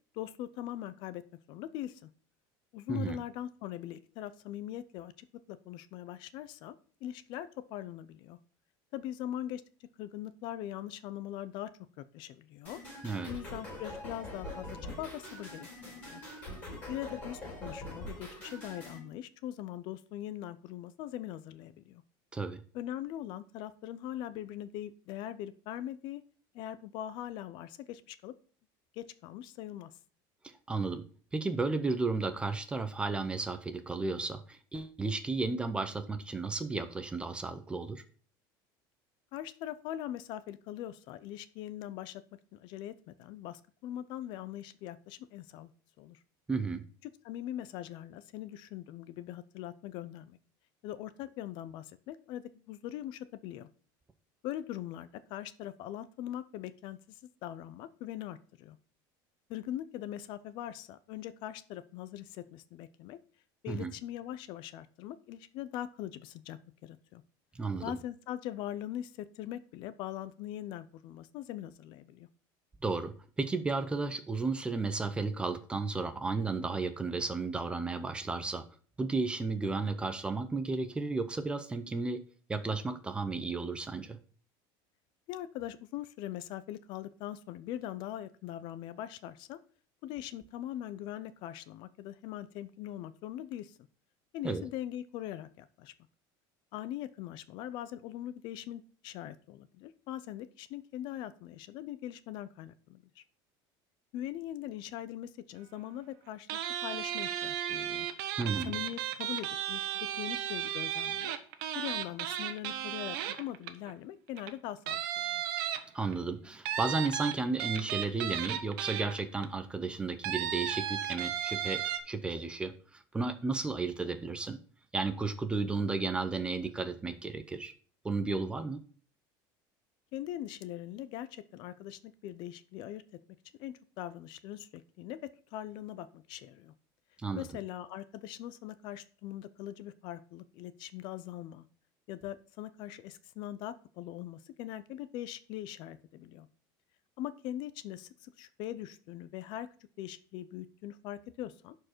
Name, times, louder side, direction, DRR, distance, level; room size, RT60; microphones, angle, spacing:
voice 1, 0.1-1.2 1.5-2.1 2.7-5.1 5.5-6.7 7.0-8.4 8.9-9.6 10.0-11.7 12.0-12.8 13.3-16.2 16.9-22.0 22.7-26.2 26.5-28.3 28.9-29.9 39.3-42.2 42.5-45.7 46.0-46.2 47.0-50.4 50.8-53.7 54.4-58.8 59.5-63.2 63.6-67.2 67.8-72.3 85.3-89.6 90.0-93.8 94.3-95.9 96.7-103.2 104.1-106.5 106.8-108.1 108.6-111.3 111.7-115.4 130.1-133.0 133.6-135.2 135.5-136.7 137.4-141.6 142.1-146.5 147.2-149.7 150.0-151.7, left 12 dB, 45° left, 15 dB, 0.6 m, -41 dB
sound 1, 12.6-19.0, left 1 dB, 15° left, 4.8 m, -44 dB
voice 2, 30.4-31.0 31.3-38.0 46.5-46.8 63.7-63.9 67.5-68.0 72.8-78.6 79.0-82.2 82.5-84.2 94.4-94.6 108.4-108.7 115.9-121.8 122.1-124.6 124.9-127.7 128.0-128.8 137.2-137.5, right 3 dB, 10° right, 10 dB, 0.6 m, -33 dB
sound 2, 106.5-113.9 114.4-114.5 114.9-116.1 116.6-119.4 120.2-122.0, right 10 dB, 80° right, 1.2 m, -35 dB
11.0 x 4.7 x 4.4 m, 0.43 s
cardioid pair, 180°, 11 cm